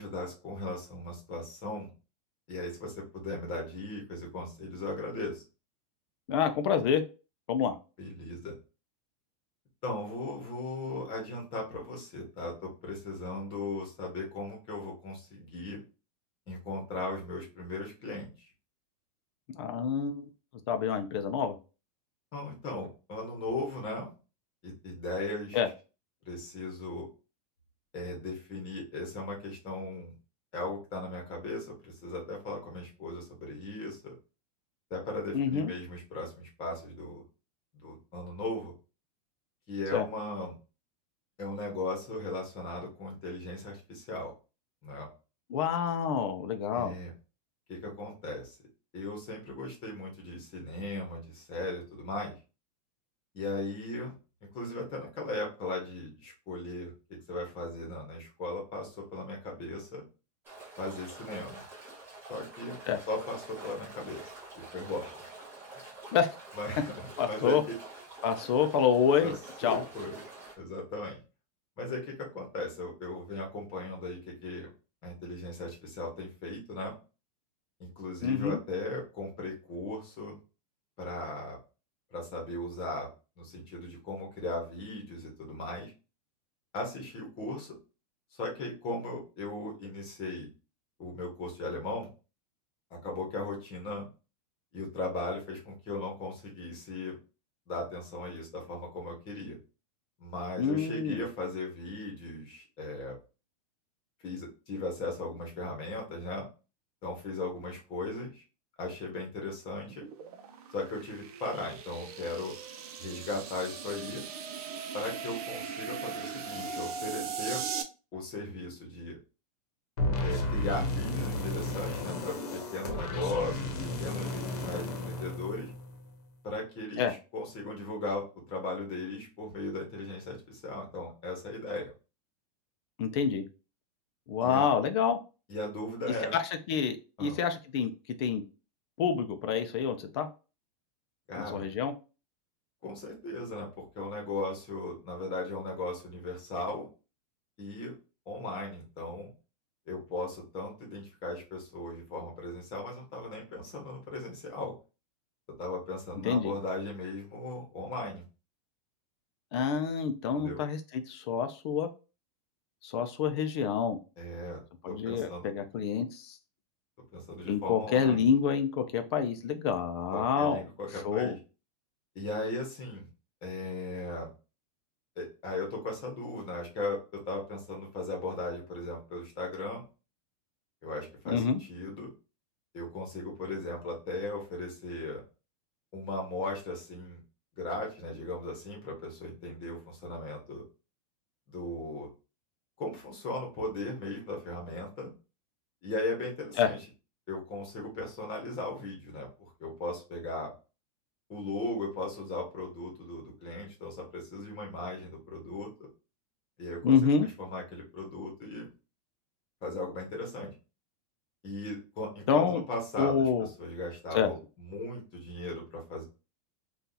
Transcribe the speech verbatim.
ajudasse com relação a uma situação, e aí se você puder me dar dicas e conselhos, eu agradeço. Ah, com prazer. Vamos lá. Beleza. Então, vou vou adiantar para você, tá. Tô precisando saber como que eu vou conseguir encontrar os meus primeiros clientes. Ah, você tá abrindo uma empresa nova? Não, então, ano novo, né, i ideias, É. preciso, eh, definir essa é uma questão é algo que tá na minha cabeça, eu preciso até falar com a minha esposa sobre isso, até para definir Uhum. mesmo os próximos passos do do ano novo, que é Certo. uma é um negócio relacionado com inteligência artificial, né. Uau, legal. É, que que acontece, eu sempre gostei muito de cinema, de série e tudo mais, e aí, inclusive até naquela época lá de de escolher o que que você vai fazer na na escola, passou pela minha cabeça fazer cinema. Só que É. só passou pela minha cabeça e foi embora. Mas mas aí Passou, que passou, falou: "Oi, passou, tchau". foi, exatamente. Mas aí que que acontece, eu eu venho acompanhando aí que que a inteligência artificial tem feito, né, inclusive eu Uhum. até comprei curso pra pra saber usar, no sentido de como criar vídeos e tudo mais. Assisti o curso, só que aí como eu iniciei o meu curso de alemão, acabou que a rotina e o trabalho fez com que eu não conseguisse dar atenção a isso da forma como eu queria. Mas eu cheguei a Hum. fazer vídeos, eh, fiz tive acesso a algumas ferramentas, né, então fiz algumas coisas, achei bem interessante, só que eu tive que parar, então eu quero resgatar isso aí, para que eu consiga fazer o seguinte, oferecer o serviço de, eh, criar vídeos interessantes, né, para pequenos negócios, pequenos, eh, empreendedores, para que eles É. consigam divulgar o trabalho deles por meio da inteligência artificial, então essa é a ideia. Entendi. E a Uau, legal. e a dúvida E você é acha que e você hã. acha que tem que tem público pra isso aí onde você tá? Na sua Cara região? com certeza, né, porque é um negócio na verdade é um negócio universal e online, então eu posso tanto identificar as pessoas de forma presencial, mas eu não estava nem pensando no presencial, eu estava pensando na Entendi. abordagem mesmo online. Ah, então não tá Entendeu? restrito só à sua só à sua região. É, Você tô pode pensando pegar clientes tô pensando de em forma qualquer online. língua, em qualquer país. Qualquer língua, Legal, qualquer país. show. E aí, assim, eh eh, aí eu tô com essa dúvida, acho que eu eu estava pensando em fazer abordagem, por exemplo, pelo Instagram, eu acho que faz Uhum. sentido. Eu consigo, por exemplo, até oferecer uma amostra, assim, grátis, né, digamos assim, pra pessoa entender o funcionamento do como funciona o poder mesmo da ferramenta. E aí é bem É. interessante, eu consigo personalizar o vídeo, né, porque eu posso pegar o logo, eu posso usar o produto do do cliente, então eu só preciso de uma imagem do produto, e aí eu consigo Uhum. transformar aquele produto e fazer algo bem interessante. E quan enquanto no Então passado as o pessoas certo. gastavam muito dinheiro pra faze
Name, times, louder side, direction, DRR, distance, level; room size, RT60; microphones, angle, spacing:
voice 1, 0.0-1.9 2.5-5.4 8.0-8.5 9.8-15.8 16.5-18.5 22.3-24.1 24.6-25.6 26.2-27.1 27.9-30.1 30.5-34.2 34.9-37.2 37.8-38.7 39.7-40.5 41.4-44.3 44.8-45.1 46.7-47.1 47.7-48.6 48.9-52.3 53.3-54.1 54.5-60.0 60.8-61.6 62.3-62.8 63.1-64.2 64.5-65.1 65.7-65.8 66.5-67.7 69.2-70.2 70.6-71.2 71.8-74.7 75.0-77.0 77.8-80.4 81.0-81.6 82.1-83.1 83.4-85.9 86.7-87.8 88.3-90.5 91.0-92.1 92.9-94.1 94.7-97.2 97.7-99.6 100.2-103.2 104.2-106.5 107.0-108.4 108.8-110.0 110.7-112.5 113.0-114.3 114.9-117.7 118.1-119.2 120.2-123.7 124.0-125.7 126.4-131.9 134.4-134.6 135.5-136.3 137.2-137.4 141.3-141.7 142.8-146.9 147.6-147.9 148.3-149.3 149.9-154.7 155.6-158.2 160.3-160.6 164.2-164.6 164.9-165.5 167.1-168.2 170.1-171.4 172.1-173.1 173.4-174.3 175.2-179.8 180.8-182.1 182.7-185.2 185.9-187.2 187.6-190.6 191.5-192.1 192.8-195.1 195.8-196.8 197.3-200.5 201.3-205.7 206.6-206.9 207.4-208.7 209.6-210.5 211.4-216.0, left 2 dB, 25° left, 0 dB, 1.0 m, -37 dB
voice 2, 6.3-7.0 7.5-7.7 19.5-20.3 20.7-21.6 25.5-25.7 35.3-35.7 39.9-40.1 45.5-46.9 62.9-63.0 66.1-66.3 67.2-67.6 68.2-69.3 69.6-69.8 78.2-78.6 100.6-101.2 127.0-127.1 133.0-133.4 134.3-135.2 136.3-137.9 138.2-138.4 139.0-140.3 141.4-141.9 156.2-156.5 159.5-161.9 162.8-164.0 164.8-166.4 167.5-170.6 171.0-171.3 181.3-181.6 196.6-196.7 206.8-207.3 212.3-212.6 213.0-213.5 214.1-214.3, left 7 dB, 40° left, 9 dB, 0.4 m, -28 dB
sound 1, 60.4-70.6, right 2 dB, 10° right, 0.6 m, -47 dB
sound 2, 109.8-117.8, right 6 dB, 65° right, 0.6 m, -39 dB
sound 3, 120.0-126.1, left 2 dB, 70° left, 0.9 m, -33 dB
2.7 x 2.4 x 3.8 m, 0.31 s
supercardioid pair, 170°, 21 cm